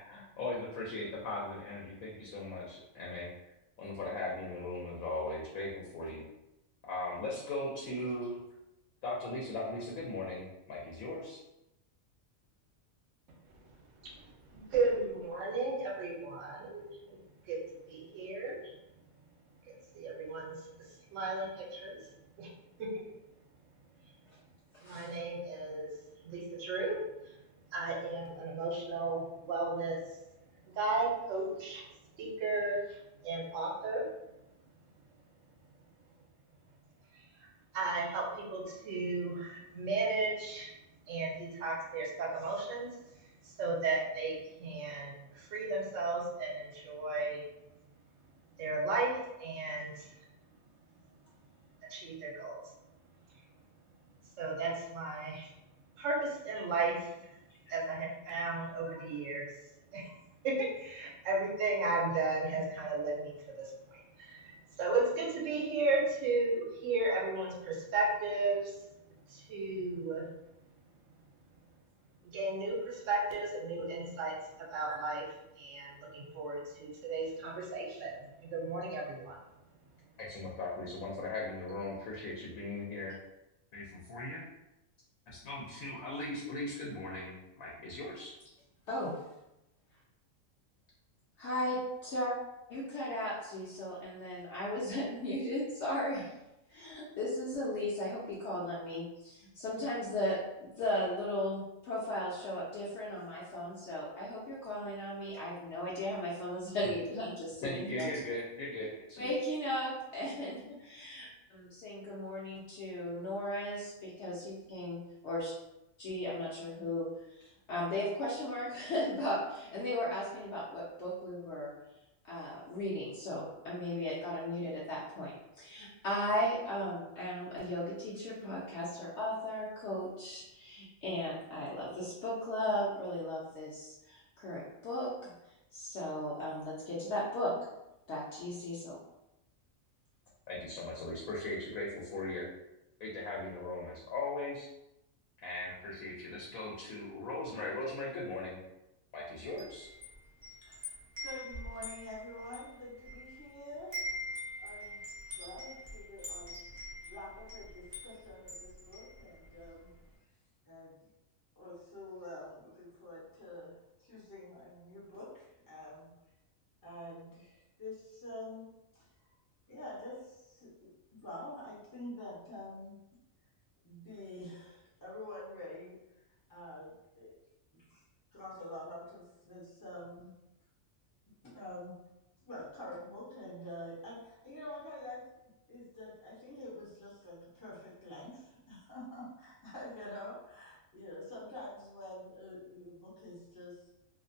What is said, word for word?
Always appreciate the positive energy. Thank you so much, M A. Wonderful to have you in the room as always. Grateful for you. Um, let's go to Doctor Lisa. Doctor Lisa, good morning. Mike is yours. Good morning, everyone. Good to be here. Good to see everyone's smiling pictures. My name is Lisa Drew. I am an emotional wellness guide, coach, speaker, and author. I help people to manage and detox their stuck emotions so that they can free themselves and enjoy their life and achieve their goals. So that's my purpose in life, as I have found over the years. Everything I've done has kind of led me to this point. So it's good to be here to hear everyone's perspectives, to gain new perspectives and new insights about life, and looking forward to today's conversation. Good morning, everyone. Excellent, Doctor Lisa. Once I have you in the room, appreciate you being here. Grateful for you. Let's go to Elise. Elise, good morning. Mike is yours. Oh. Hi, sorry. You cut out, Cecil, and then I was unmuted. Sorry. This is Elise. I hope you called on me. Sometimes the the little profiles show up different on my phone, so I hope you're calling on me. I have no idea how my phone is unmuted. I'm just sitting here. You're good. You're good. Waking up and I'm saying good morning to Norris because he came, or she, I'm not sure who. Um, they have a question mark about, and they were asking about what book we were uh, reading. So uh, maybe it got unmuted at that point. I um, am a yoga teacher, podcaster, author, coach, and I love this book club, really love this current book. So um, let's get to that book. Back to you, Cecil. Thank you so much, Elise. Appreciate you. Grateful for you. Great to have you in the room as always. And appreciate you. Let's go to Rosemary. Rosemary, good morning. Mike is yours. Good morning, everyone. Good to be here. I'm glad to figure on wrap up a discussion of this book, and um, and also um, looking forward to choosing a new book. Um, and this, um, yeah, this. Well, I think that um, the everyone really uh, got a lot out of this um, um, well current book, and uh, I, you know what I like is that I think it was just like a perfect length. you know, you know sometimes when a, a book is just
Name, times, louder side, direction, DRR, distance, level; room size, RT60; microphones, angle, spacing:
voice 1, 0.1-3.3 3.8-6.2 6.8-8.4 9.0-11.4 80.2-83.1 83.7-84.4 85.3-88.3 107.6-109.3 140.5-142.5 143.0-144.7 145.4-148.6 149.1-149.9, left 2 dB, 90° left, -4 dB, 1.0 m, -39 dB
voice 2, 14.5-17.6 17.9-18.7 19.7-20.7 21.1-22.0 22.4-22.5 22.8-23.0 24.8-25.9 26.2-27.0 27.2-27.3 27.7-30.0 30.7-31.8 32.2-34.1 37.1-37.2 37.7-40.7 41.1-42.9 43.4-47.4 48.6-50.2 51.9-52.6 54.4-55.5 56.0-57.1 57.7-59.5 59.9-60.2 60.4-68.7 69.3-70.3 72.2-75.2 75.6-79.4, right 3 dB, 70° right, -1 dB, 1.0 m, -34 dB
voice 3, 24.7-25.1 57.7-57.8 88.9-89.1 91.4-92.3 92.7-96.3 96.7-108.1 109.2-115.5 116.0-121.7 122.3-135.3 135.7-137.5 138.1-139.0, left 1 dB, 65° left, -6 dB, 0.8 m, -36 dB
Wind chime, 149.4-153.5 153.8-159.7, left 1 dB, 40° right, 0.4 m, -44 dB
voice 4, 150.6-151.0 151.2-153.9 154.6-155.0 155.3-156.5 157.0-159.9 160.7-161.1 161.6-166.1 166.8-168.7 169.0-169.1 169.7-170.9 171.2-173.0 173.8-176.0 176.5-177.3 177.7-178.0 178.3-180.3 181.4-182.0 182.4-185.2 185.7-193.9, left 1 dB, 25° left, -8 dB, 0.4 m, -47 dB
2.6 x 2.1 x 2.5 m, 0.91 s
omnidirectional pair, 1.4 m